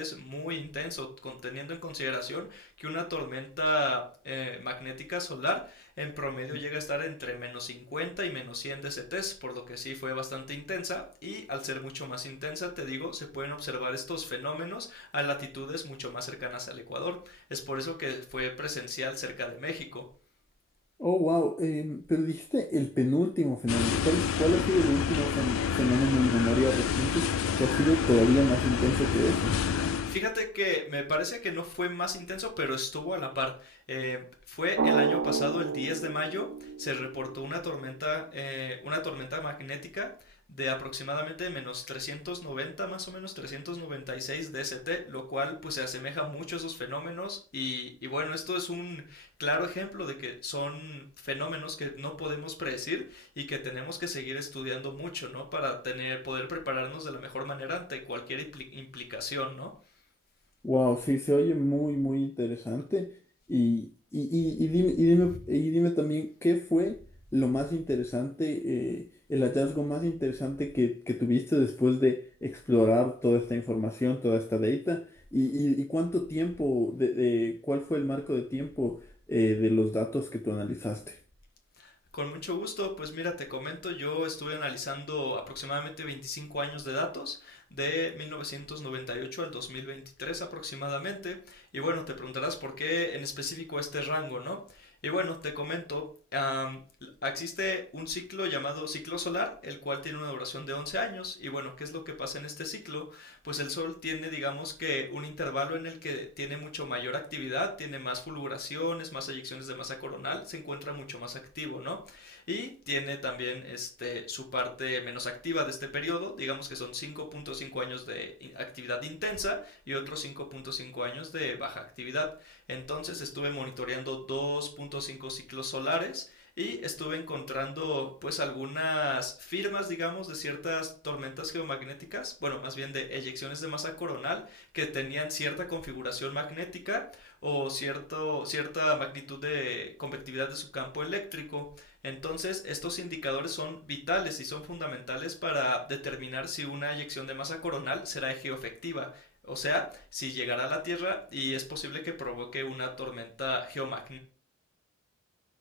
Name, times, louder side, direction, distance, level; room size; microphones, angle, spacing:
voice 1, 0.0-20.0 30.1-59.7 81.8-96.0 96.3-154.2, left 2 dB, 50° left, 1.5 m, -34 dB
voice 2, 21.0-29.6 60.6-63.1 63.5-67.0 67.3-81.2, left 1 dB, 10° left, 0.4 m, -27 dB
sound 1, 23.7-30.2, left 7 dB, 80° left, 0.4 m, -29 dB
Drum, 34.8-37.3, right 5 dB, 60° right, 0.5 m, -29 dB
6.3 x 4.8 x 4.7 m
head